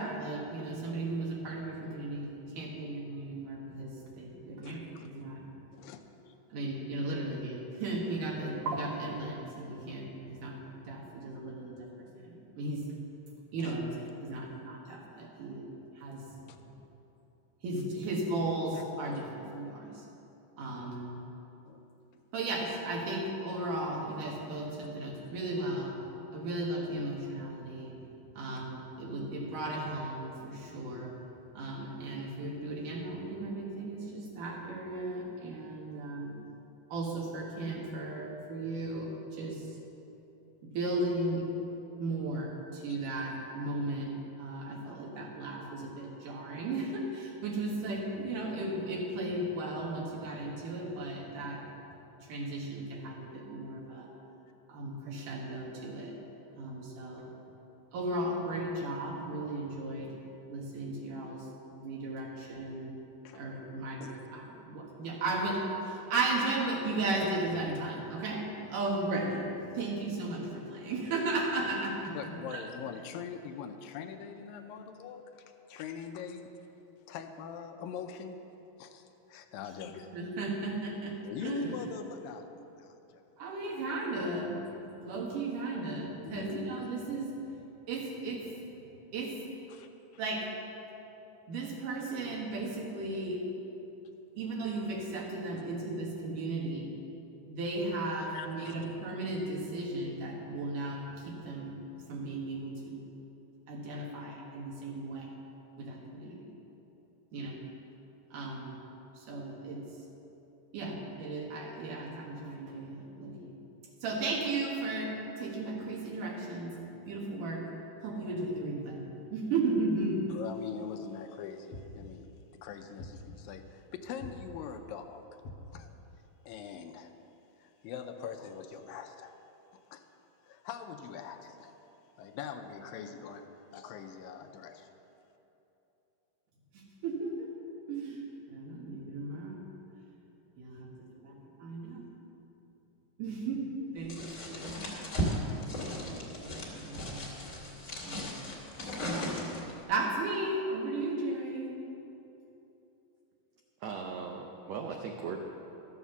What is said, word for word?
Like, you know, somebody who was a part of your community can't be in your community anymore because they, their community is not. I mean, you know, literally, he got the he got the implant, so he can't. He's not deaf, which is a literally deaf person. I mean, he's, you know what I'm saying? He's not not deaf, but he has his his goals are different from yours. Um, but yes, I think overall, you guys both took the notes really well. I really loved the emotionality. Um, it was it brought it home for sure. Um, and if we would do it again, probably my big thing is just that area, and um, also for Kim, for for you, just building more to that moment. Uh, I felt like that laugh was a bit jarring, which was like, you know, it, it played well once you got into it, but that transition can have a bit more of a um, crescendo to it. Um, so overall, great job. Really enjoyed listening to y'all's redirection or my. Yeah, I would. I enjoyed what you guys did at that time. Okay. Oh, great. Thank you so much for playing. What? What? You want a train? You want a training day in that model walk? Training day type uh, emotion? Nah, I'm joking. You motherfucker. Nah, nah, I mean, kinda. Low key, kinda. Because, you know, this is. It's. It's. It's like this person basically. Even though you've accepted them into this community, they have made a permanent decision that will now keep them from being able to identify in the same way with that community. You know? Um, so it's, yeah, it is, I, yeah, I kind of trying to make it look. So thank you for taking my crazy directions. Beautiful work. Hope you enjoyed the replay. Well, I mean, it wasn't that crazy. I mean, the craziness is like, pretend you were a dog, and the other person was your master. How would you act? Like, that would be a crazy, or a crazy uh, direction. That's me. Over to you, Jerry. Um, well, I think we're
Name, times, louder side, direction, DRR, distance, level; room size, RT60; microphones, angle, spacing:
voice 1, 0.0-5.4 6.5-11.9 12.1-12.8 13.5-15.7 15.9-16.5 17.6-20.0 20.6-21.2 22.3-28.0 28.3-31.2 31.5-36.4 36.9-39.7 40.6-41.4 42.0-44.1 44.4-51.6 51.9-52.0 52.3-54.1 54.7-56.1 56.6-57.4 57.9-60.1 60.5-63.0 63.3-72.6 79.8-81.2 81.4-81.8 83.4-84.6 85.0-87.4 87.9-88.5 89.1-89.4 90.2-90.5 91.5-93.4 94.4-96.9 97.5-103.0 103.7-105.3 105.8-106.4 107.3-107.6 108.3-108.8 109.2-109.8 110.7-113.5 114.0-116.7 117.1-117.6 118.0-120.2 136.7-137.5 137.9-138.2 138.5-139.7 140.6-142.0 143.2-143.7 143.9-144.2 144.5-144.8 145.5-147.6 148.0-148.5 149.0-149.3 149.9-151.8, right 2 dB, 70° right, -2 dB, 3.0 m, -35 dB
voice 2, 4.6-5.1 5.7-6.3 13.6-13.7 16.5-16.6 21.7-21.9 42.9-43.0 63.2-63.5 64.0-64.2 72.1-75.3 75.7-76.5 77.1-78.4 78.8-80.1 81.2-82.5 82.8-83.2 86.2-86.5 89.7-89.9 90.1-90.2 98.3-98.7 120.3-122.3 122.6-125.3 125.7-125.9 126.5-127.1 127.6-129.4 129.9-130.0 130.4-131.8 132.2-134.9, left 7 dB, 85° left, 6 dB, 2.4 m, -43 dB
sound 1, 121.7-122.4 123.0-123.6 124.2-124.8 125.4-126.1, left 1 dB, 65° left, 1.9 m, -46 dB
Searching through desk drawer, 144.1-149.8, equal, 35° left, 1.5 m, -36 dB
voice 3, 153.8-155.4, right 6 dB, 90° right, 2 dB, 1.5 m, -38 dB
12.5 x 7.2 x 7.0 m, 3.0 s
omnidirectional pair, 4.1 m